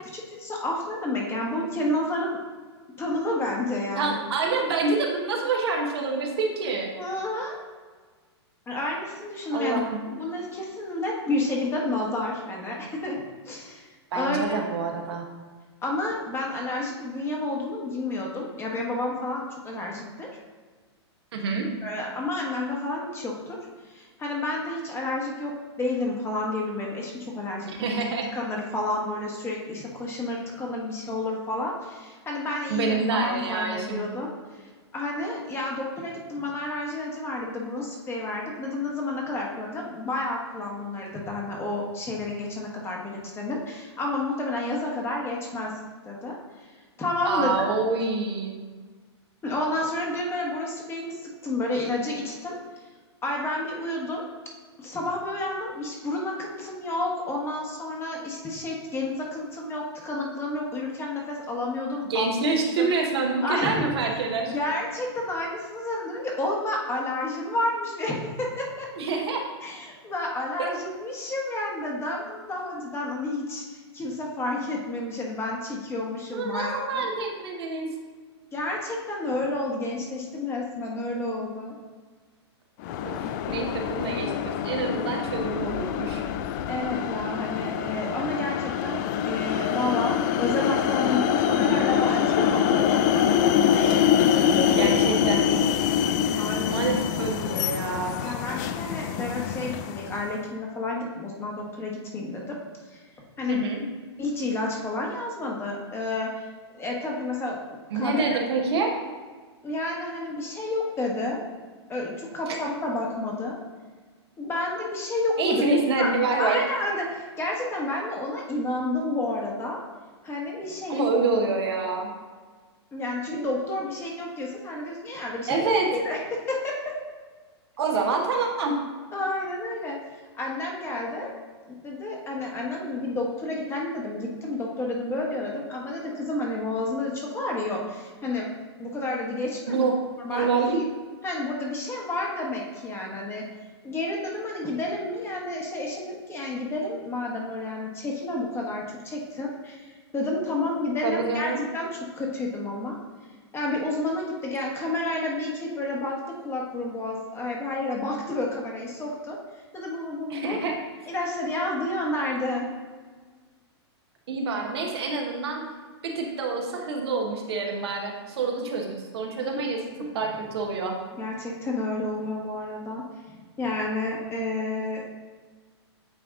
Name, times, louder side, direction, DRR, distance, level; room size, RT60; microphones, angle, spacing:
voice 1, 0.0-2.4 3.0-4.2 7.0-7.6 8.7-9.8 10.1-13.9 14.1-14.6 15.8-20.3 21.8-23.6 23.8-27.9 28.3-34.3 34.9-45.7 46.0-46.7 47.0-47.7 49.4-52.6 53.2-54.3 54.8-62.3 62.8-62.9 63.4-63.8 64.5-68.9 69.6-77.1 78.5-81.7 86.7-93.2 93.7-95.3 96.3-96.8 98.2-102.6 102.9-103.0 103.4-103.6 104.2-106.4 106.8-108.4 109.6-111.4 111.9-113.6 114.4-115.7 116.0-119.8 120.2-121.1 122.9-127.0 129.1-130.0 130.3-131.3 131.8-138.5 138.8-139.9 140.2-140.5 141.2-143.5 143.8-153.0 153.5-159.4 159.7-160.6 161.1-162.7 169.4-169.6 170.0-170.1 171.2-175.0, left 2 dB, 15° left, -1 dB, 1.3 m, -30 dB
voice 2, 3.9-6.9 9.5-10.0 14.1-15.3 21.3-21.7 27.7-28.3 32.7-34.0 47.2-48.5 62.1-64.5 69.0-69.4 70.6-70.7 76.3-77.9 83.0-83.2 83.5-86.2 94.7-95.5 96.7-98.3 99.2-99.3 103.5-103.8 107.9-108.9 112.5-112.6 115.4-116.6 120.9-122.1 125.5-125.9 127.8-128.7 139.7-139.9 140.3-140.8 151.0-151.6 160.3-160.7 164.3-165.6 166.0-169.8 170.1-171.0, right 4 dB, 65° right, 1 dB, 1.1 m, -27 dB
sound 1, 82.8-100.3, left 9 dB, 40° left, 0.4 m, -25 dB
8.7 x 3.4 x 3.7 m, 1.4 s
hypercardioid pair, 115°, 15 cm